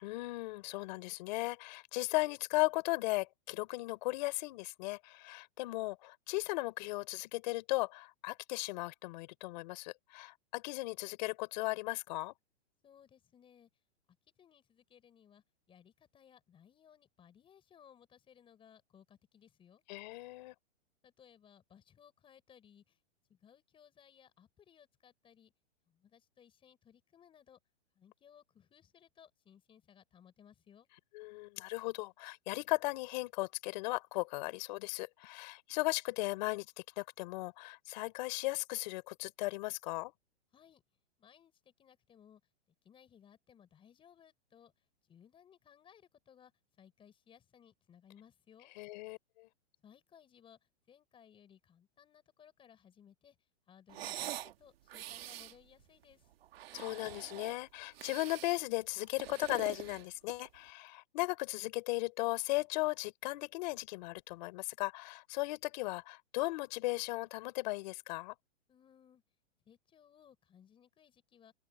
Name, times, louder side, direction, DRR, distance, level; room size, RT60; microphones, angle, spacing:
voice 1, 0.0-12.3 19.9-20.5 31.1-36.7 37.0-40.1 48.8-49.5 56.7-68.3, left 21 dB, 40° left, 4.3 m, -37 dB
voice 2, 12.8-13.7 14.4-19.8 21.0-23.0 23.3-25.5 25.9-27.6 27.9-30.9 40.5-40.8 41.2-42.4 42.8-44.7 45.1-46.5 46.8-48.7 49.8-50.6 50.9-53.4 53.7-56.3 68.7-69.2 69.6-71.5, left 8 dB, 15° left, 6.8 m, -62 dB
sound 1, 53.9-54.5 54.9-55.6 56.4-57.6 57.9-58.6 59.0-60.6, right 13 dB, 55° right, 2.3 m, -45 dB
open air
hypercardioid pair, 160°, 36 cm